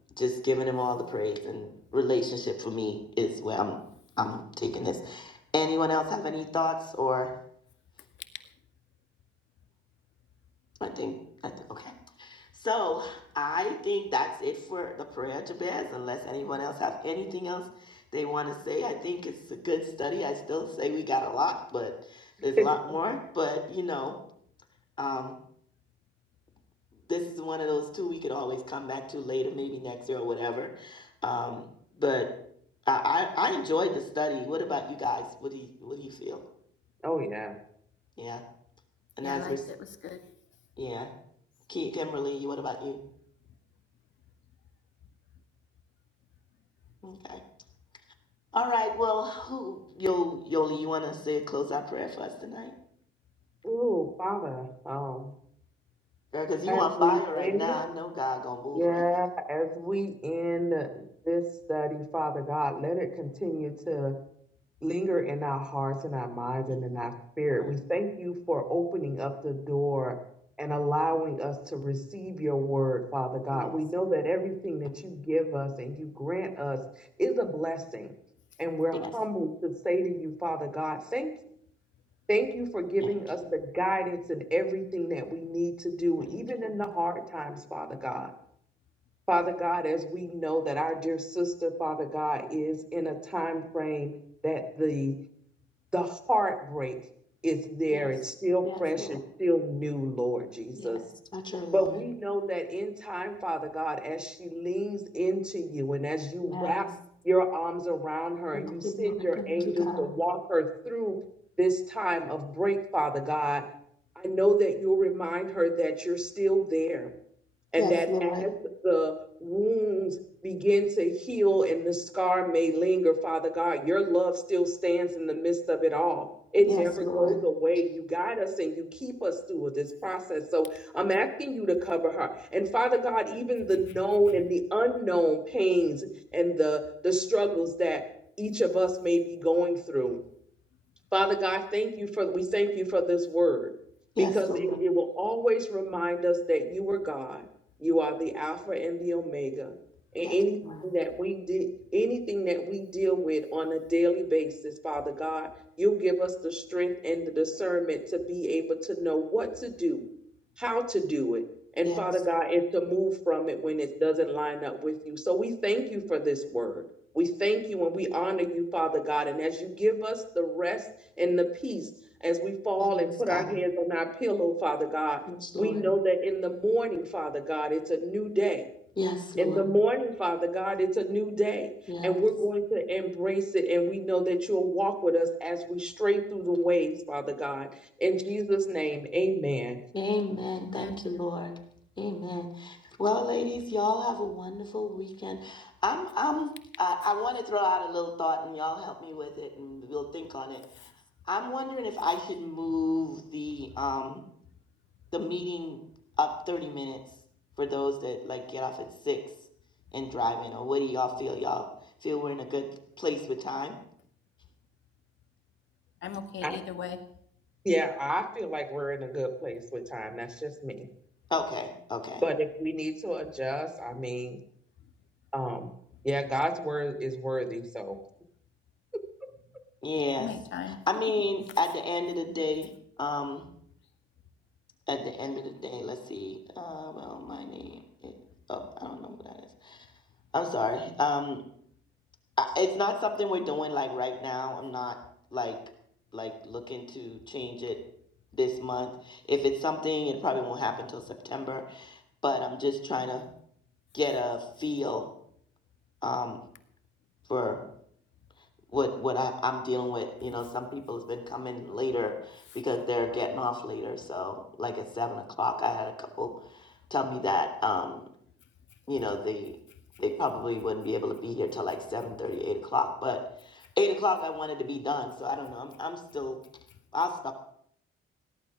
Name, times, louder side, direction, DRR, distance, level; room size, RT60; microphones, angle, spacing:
voice 1, 0.2-3.8 4.2-7.3 10.8-11.2 11.4-24.2 25.0-25.4 27.1-31.7 32.0-32.3 32.9-36.4 38.2-38.4 39.2-39.6 40.8-41.1 41.7-43.0 47.0-47.4 48.5-52.7 56.3-59.0 66.7-66.8 67.4-67.7 73.5-73.8 78.9-79.1 83.0-83.5 86.2-86.7 97.9-98.1 98.6-99.2 100.7-102.0 106.4-106.9 108.5-110.1 117.8-118.5 126.6-127.4 144.2-144.8 150.2-150.4 150.6-150.9 161.8-162.1 172.8-173.6 175.3-175.8 179.0-179.7 181.9-182.3 189.9-191.6 192.0-200.9 201.2-204.2 205.1-205.8 206.2-207.0 207.6-209.2 209.9-211.7 212.0-212.7 213.0-213.7 221.3-222.2 229.8-230.3 230.7-232.7 233.0-233.4 234.9-238.1 238.5-239.9 240.3-241.4 242.4-245.0 245.3-245.6 246.1-247.8 248.3-253.3 253.9-255.1 256.0-256.4 257.3-257.6 258.7-268.0 268.9-269.5 270.0-276.4 276.9-277.3, left 2 dB, 25° left, 7 dB, 3.1 m, -31 dB
voice 2, 37.0-37.5 53.6-55.3 56.7-57.8 58.7-61.4 61.7-64.1 64.8-70.2 70.6-78.1 78.6-81.3 82.3-88.3 89.3-94.1 94.4-95.2 95.9-97.0 97.4-101.0 101.7-106.9 107.2-111.2 111.6-113.6 114.2-117.1 117.7-118.5 118.8-119.1 119.4-126.3 126.5-136.1 136.3-138.0 138.4-140.2 141.1-143.7 144.2-147.4 147.8-149.7 150.1-151.7 151.9-155.5 155.8-160.1 160.6-161.4 161.8-166.8 167.1-170.8 171.2-171.9 172.2-175.2 175.5-178.7 179.4-181.7 182.0-187.7 188.0-189.8 216.4-216.6 217.6-220.9 222.2-224.4 225.3-225.7 226.0-228.0, equal, 5° right, 9 dB, 2.8 m, -28 dB
voice 3, 39.2-40.2 126.6-126.8 190.5-191.0 216.0-217.0 230.2-230.8 231.4-231.5 263.1-263.2, left 7 dB, 70° left, 7 dB, 2.1 m, -38 dB
17.5 x 12.0 x 6.2 m, 0.64 s
cardioid pair, 90°, 20 cm